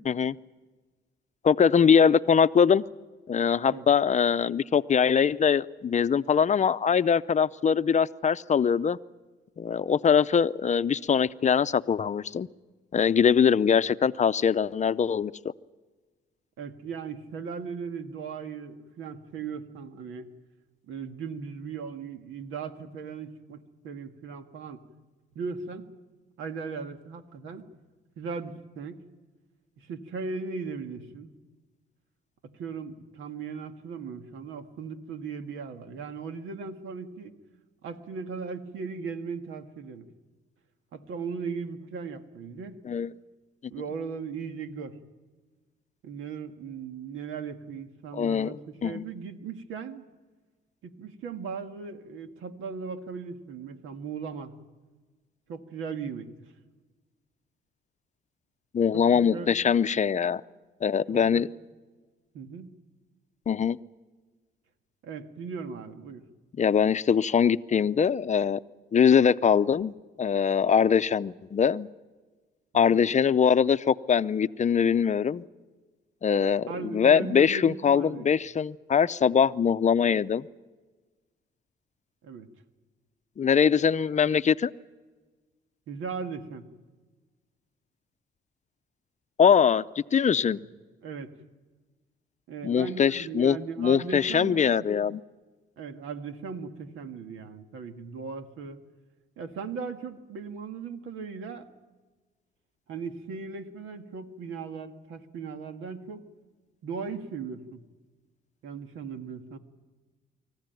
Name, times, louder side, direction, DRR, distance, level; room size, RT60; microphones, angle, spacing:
voice 1, 0.0-0.4 1.4-2.8 3.3-9.0 9.6-12.5 12.9-15.3 42.9-43.1 48.1-48.6 48.8-49.0 58.7-60.4 60.8-61.5 63.5-63.8 66.6-68.6 68.9-69.9 70.2-71.9 72.7-75.4 76.2-80.5 83.4-84.7 89.4-89.8 90.1-90.6 92.6-95.2, left 7 dB, 35° left, 14 dB, 0.6 m, -22 dB
voice 2, 16.6-20.3 20.9-24.8 25.4-25.9 26.4-27.7 28.2-29.0 29.8-31.3 32.5-37.3 37.8-40.1 40.9-42.8 43.7-45.0 46.0-50.1 50.8-54.5 55.5-56.3 58.9-59.5 61.1-61.4 62.3-62.7 65.0-66.2 72.7-73.0 76.7-78.3 82.2-82.5 85.9-86.7 90.5-90.7 91.0-91.4 92.5-94.9 95.8-98.8 99.4-101.7 102.9-106.2 106.8-107.8 108.6-109.6, right 5 dB, 85° right, 7 dB, 1.8 m, -38 dB
25.5 x 14.5 x 9.1 m, 1.3 s
cardioid pair, 90°, 20 cm